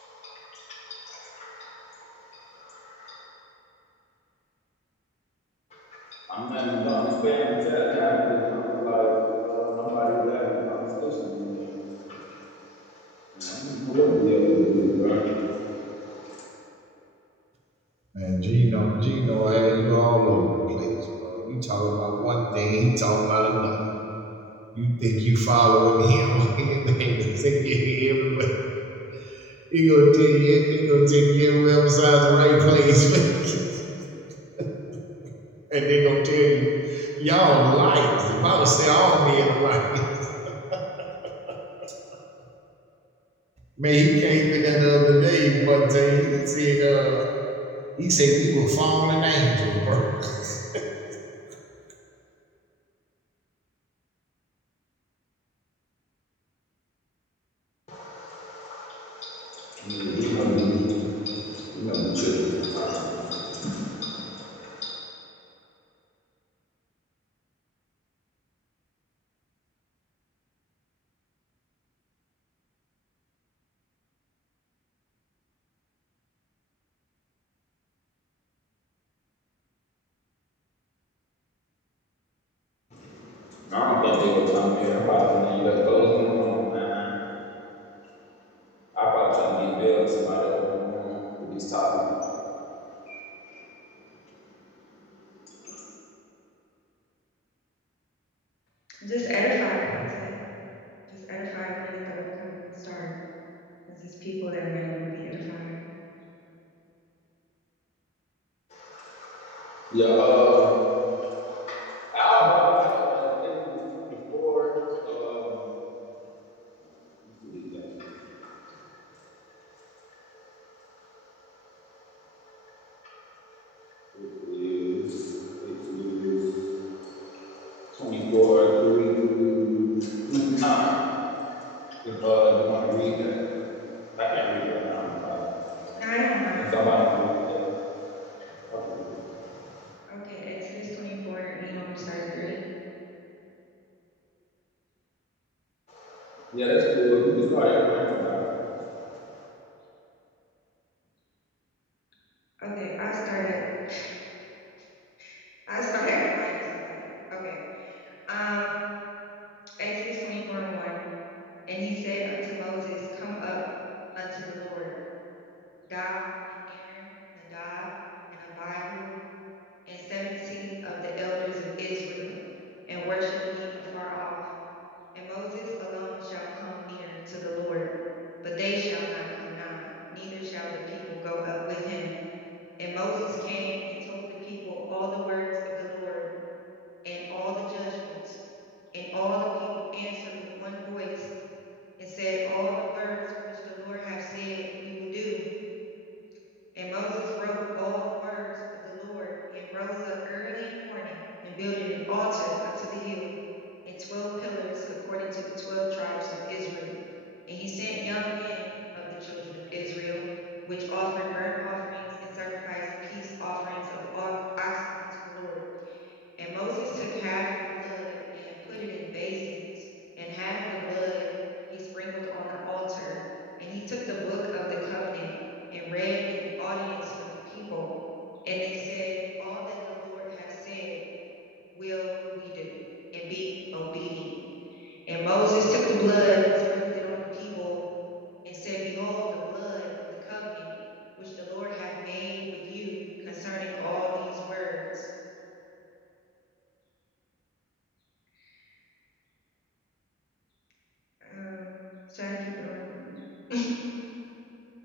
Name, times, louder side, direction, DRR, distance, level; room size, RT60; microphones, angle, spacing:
voice 1, 0.9-1.7 2.6-2.7 3.0-3.2 6.3-9.1 9.4-12.5 13.3-16.4 57.9-64.9 82.9-87.1 88.9-92.3 93.1-93.2 93.5-93.6 95.6-95.8 108.7-115.6 117.4-118.1 124.1-136.0 136.7-139.9 145.9-149.2, left 1 dB, 35° left, -6 dB, 1.2 m, -25 dB
voice 2, 18.1-23.8 24.8-28.5 29.7-33.8 34.6-34.7 35.7-40.0 40.7-40.8 41.5-41.6 43.8-47.3 48.0-50.8, right 1 dB, 35° right, 1 dB, 0.6 m, -20 dB
voice 3, 99.0-100.4 101.1-103.1 103.9-105.9 135.9-136.7 140.1-142.6 152.6-153.6 153.9-154.1 155.2-158.7 159.8-161.0 161.7-163.6 164.2-164.9 165.9-167.9 168.3-169.2 169.9-172.4 172.9-174.4 175.1-177.9 178.4-182.1 182.8-186.3 187.0-188.4 188.9-191.3 192.0-195.4 196.7-201.2 201.4-203.3 203.8-207.0 207.5-210.2 210.6-219.8 220.2-221.3 221.7-223.2 223.6-225.3 225.7-227.9 228.4-231.0 231.7-232.8 233.1-234.4 234.7-237.8 238.4-240.7 241.2-245.1 248.4-248.5 251.2-251.7 252.1-253.2 253.5-253.7, equal, 55° left, -5 dB, 1.3 m, -32 dB
6.9 x 4.8 x 3.3 m, 2.9 s
head